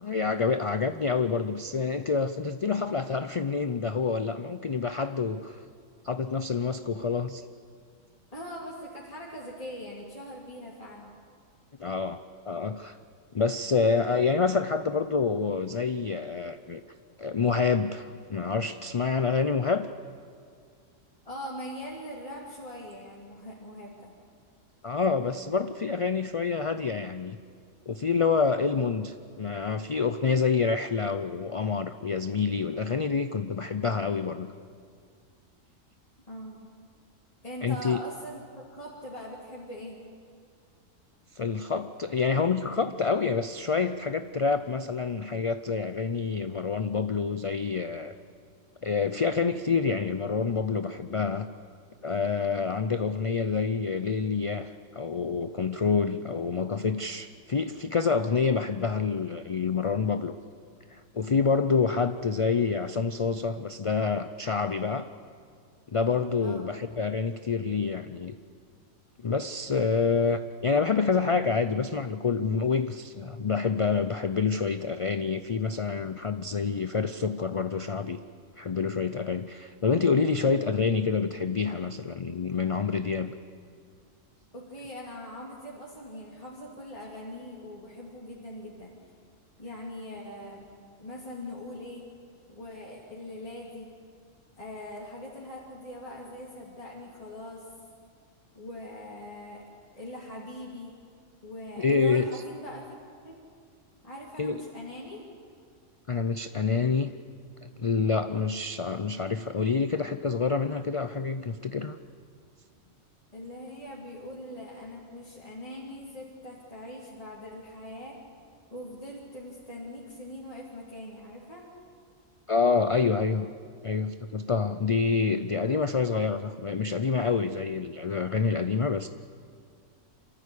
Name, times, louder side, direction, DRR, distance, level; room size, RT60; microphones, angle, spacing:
voice 1, 0.0-5.6 6.0-7.4 11.8-12.2 12.5-13.0 13.3-16.8 17.2-19.9 24.8-27.4 27.9-34.5 37.6-38.0 41.3-48.1 48.8-51.5 52.0-60.3 60.9-65.1 65.9-68.3 69.2-78.2 78.6-83.3 101.8-102.4 104.4-104.6 106.1-107.1 107.6-112.0 122.5-123.5 123.8-129.1, left 5 dB, 50° left, 10 dB, 0.3 m, -27 dB
voice 2, 8.3-11.2 21.2-24.1 36.3-36.7 37.4-40.0 66.4-66.7 84.5-88.9 89.6-92.1 92.5-93.9 94.6-97.7 98.5-99.6 99.9-101.0 101.4-103.0 103.2-103.4 104.0-105.2 113.3-118.2 118.7-121.7, left 1 dB, 30° left, -6 dB, 2.8 m, -42 dB
27.0 x 14.0 x 8.5 m, 2.2 s
omnidirectional pair, 1.3 m